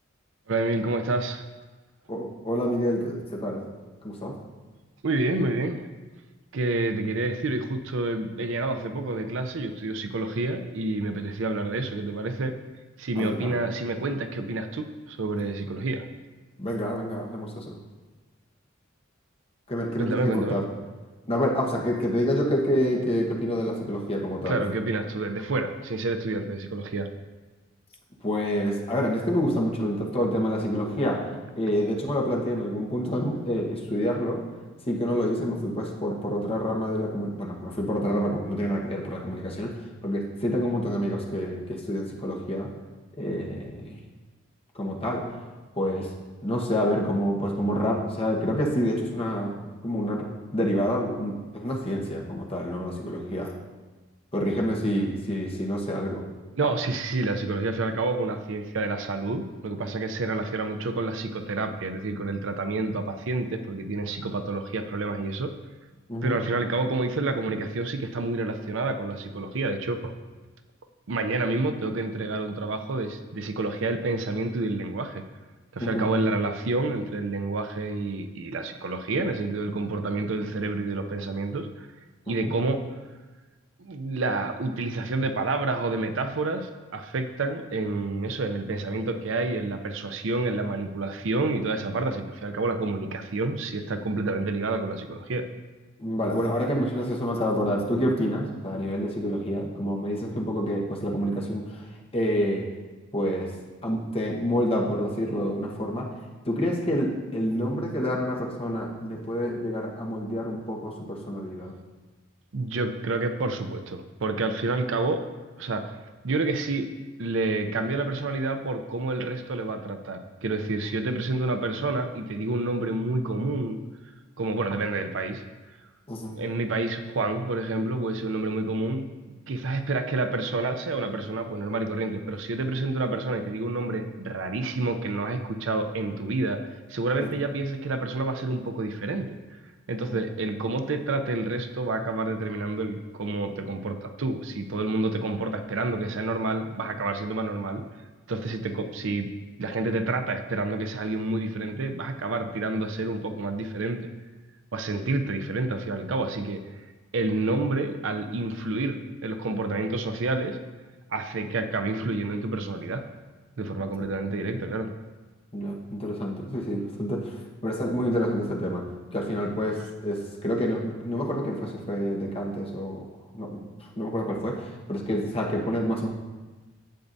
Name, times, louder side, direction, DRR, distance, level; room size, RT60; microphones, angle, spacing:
voice 1, 0.5-1.4 5.0-5.8 6.5-12.5 13.0-16.1 20.0-20.6 24.5-27.1 56.6-65.5 66.2-70.1 71.1-75.2 75.7-81.9 82.3-82.8 83.8-95.5 112.5-115.2 115.6-116.9 117.2-123.8 124.4-125.4 126.3-136.6 136.9-139.6 139.9-147.8 148.3-149.3 149.6-154.1 154.7-156.6 157.1-160.6 161.1-163.0 163.6-164.9, right 2 dB, 70° right, 8 dB, 0.6 m, -29 dB
voice 2, 2.1-3.6 4.0-4.3 13.2-13.6 16.6-17.7 19.7-20.6 21.3-24.6 28.2-31.2 31.6-34.4 34.9-39.8 40.0-42.7 43.2-44.0 44.7-45.2 45.8-46.1 46.4-49.5 49.8-50.3 50.5-53.5 54.3-56.2 66.1-66.4 75.8-76.1 82.3-82.5 96.0-101.8 102.1-102.6 103.1-103.5 103.8-106.1 106.4-111.7 126.1-126.4 137.2-137.3 140.0-140.2 164.0-164.1 165.5-167.4 167.6-168.8 169.1-173.0 173.3-176.1, equal, 30° left, -2 dB, 1.3 m, -28 dB
10.0 x 8.2 x 2.7 m, 1.3 s
head